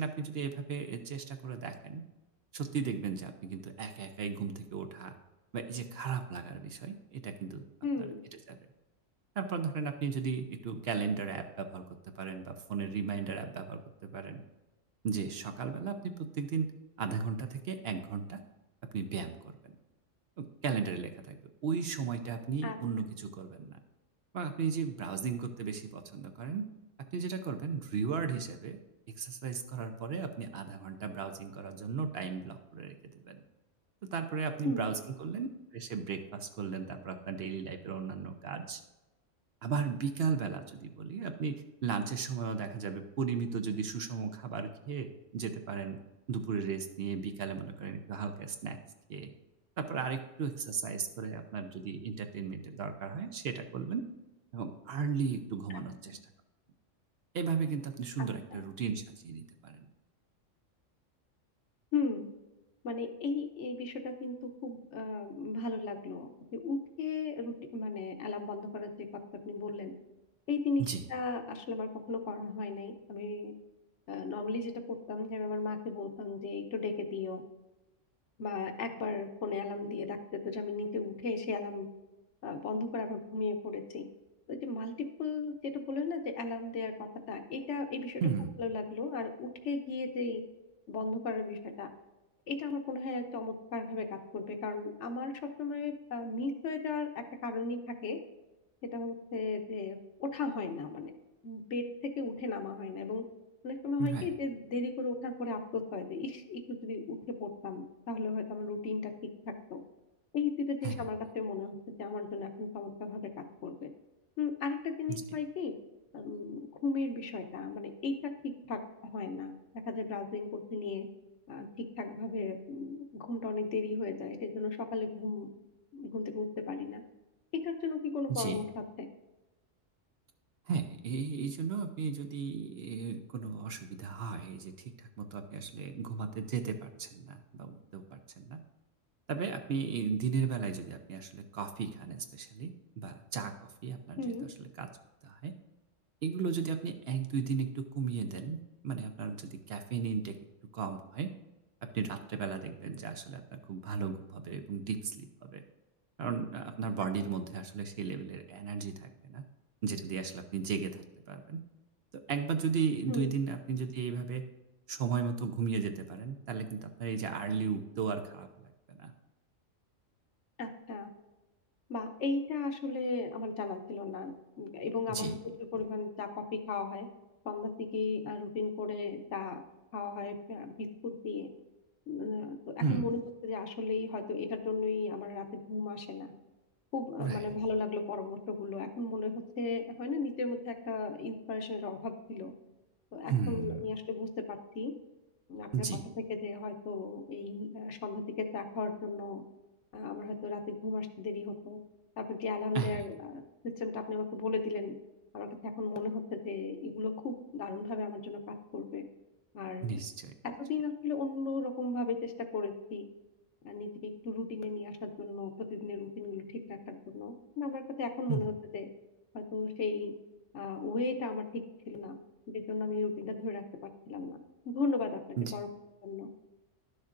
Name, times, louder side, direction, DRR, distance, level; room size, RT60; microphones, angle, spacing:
voice 1, 0.0-2.0 2.5-5.1 5.5-7.6 8.0-8.1 8.5-8.6 9.4-11.8 12.1-14.4 15.0-16.7 17.0-18.4 18.8-19.7 20.4-21.4 21.6-23.8 24.3-26.7 27.1-28.8 29.2-33.4 34.0-35.5 35.7-38.8 39.6-46.0 46.3-48.8 49.1-49.3 49.8-54.0 54.5-56.2 57.3-59.9 70.8-71.0 88.2-88.5 104.0-104.3 110.8-111.1 115.1-115.2 128.3-128.6 130.7-134.7 135.0-138.6 139.3-144.3 144.8-144.9 145.2-145.5 146.2-150.4 150.7-151.3 151.8-155.6 156.2-159.4 159.8-161.6 162.3-164.4 164.9-168.7 169.0-169.1 175.1-175.3 182.8-183.1 187.2-187.4 193.3-193.8 195.7-196.0 202.7-203.1 209.8-210.3 218.3-218.5 225.4-225.5, right 6 dB, 60° right, 7 dB, 0.8 m, -35 dB
voice 2, 7.8-8.2 22.6-22.8 34.6-34.9 55.7-55.8 58.2-58.6 61.9-62.3 62.8-69.1 69.4-69.9 70.5-73.5 74.1-74.7 75.1-77.4 78.4-80.2 80.4-81.9 82.4-84.0 84.5-84.9 85.2-88.2 88.6-90.4 90.9-91.9 92.5-95.3 95.6-98.2 98.9-101.1 101.4-103.2 103.6-109.1 109.4-109.8 110.3-113.9 114.4-115.7 116.1-118.1 118.7-118.8 119.1-119.5 119.9-121.1 121.5-125.5 125.9-127.0 127.6-129.1 144.2-144.4 163.1-163.3 170.6-171.1 171.9-175.4 175.7-177.1 177.4-179.6 179.9-181.5 182.1-186.3 186.9-192.5 193.1-194.9 195.5-195.9 196.3-199.4 199.9-201.8 202.2-204.9 205.3-209.0 209.5-209.9 210.6-213.0 213.6-216.4 216.7-218.9 219.3-220.1 220.5-222.2 222.5-224.4 224.7-225.7 226.0-226.3, left 3 dB, 70° left, 7 dB, 1.0 m, -36 dB
11.5 x 6.5 x 2.5 m, 1.0 s
omnidirectional pair, 1.3 m